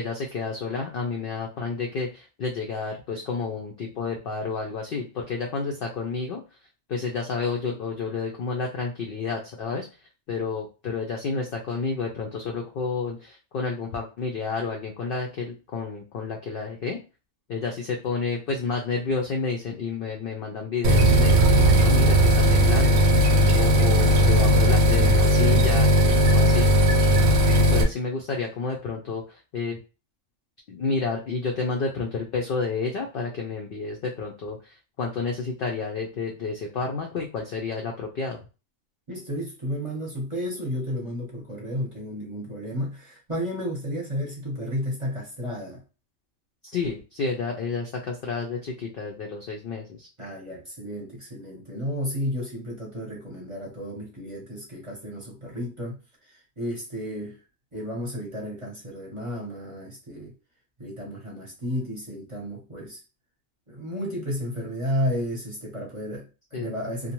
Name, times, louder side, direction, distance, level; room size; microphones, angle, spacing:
voice 1, 0.0-6.4 6.9-9.9 10.3-17.0 17.5-23.0 23.6-25.9 26.3-26.7 27.5-29.8 30.7-38.4 46.7-50.1 66.5-66.7, left 4 dB, 70° left, 0.5 m, -30 dB
sound 1, 20.8-27.8, equal, 75° right, 1.0 m, -17 dB
voice 2, 39.1-45.8 50.2-57.4 57.7-60.3 60.8-63.0 63.7-67.1, equal, 30° right, 0.7 m, -32 dB
2.4 x 2.2 x 2.9 m
omnidirectional pair, 1.4 m